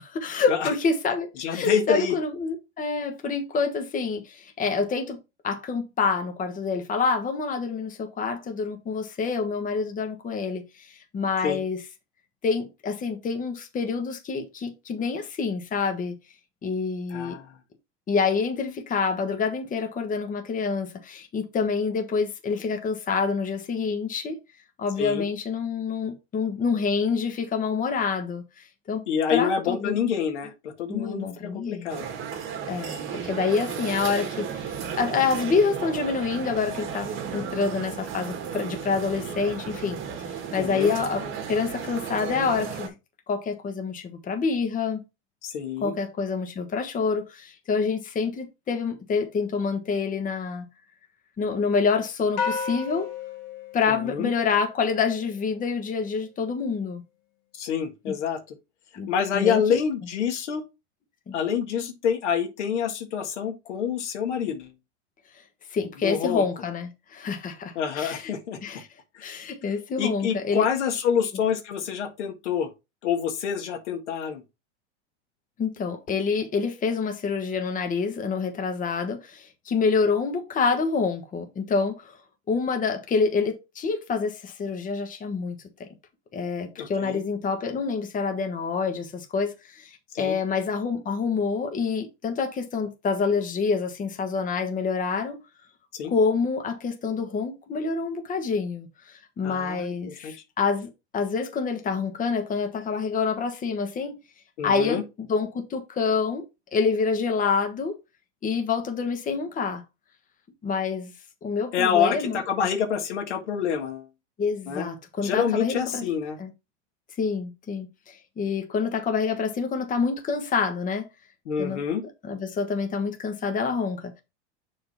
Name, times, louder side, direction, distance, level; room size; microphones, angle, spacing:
voice 1, 0.0-11.8 12.4-16.1 16.6-17.4 18.1-24.4 24.8-28.4 28.9-29.0 29.3-30.0 30.9-32.0 32.7-40.0 40.5-42.9 43.3-45.0 45.8-50.6 51.4-53.1 53.7-57.0 59.0-59.8 61.3-61.4 65.7-68.3 68.6-68.9 69.2-70.6 75.6-82.2 82.5-85.9 86.3-95.4 96.0-104.2 104.6-105.0 105.3-106.4 106.7-108.0 108.4-109.8 110.6-111.1 111.4-112.7 114.4-116.1 116.4-116.5 117.2-121.1 121.6-121.8 122.2-124.2, left 5 dB, 25° left, 1.3 m, -27 dB
voice 2, 1.4-2.2 11.4-11.6 17.1-17.5 25.0-25.3 29.1-32.1 40.6-40.9 45.4-45.9 53.9-54.3 57.6-58.4 59.1-60.6 61.3-64.7 66.0-66.5 67.7-68.6 69.1-69.2 70.0-72.7 73.0-74.4 86.8-87.2 90.1-90.4 95.9-96.1 99.4-99.9 100.2-100.3 104.6-105.0 111.7-114.1 114.7-114.9 115.2-116.4 121.4-122.0, left 7 dB, 80° left, 1.7 m, -27 dB
sound 1, 31.9-42.9, right 7 dB, 35° right, 1.7 m, -34 dB
sound 2, 52.4-54.9, left 5 dB, 50° left, 2.1 m, -32 dB
6.7 x 3.8 x 4.1 m
hypercardioid pair, 115°, 34 cm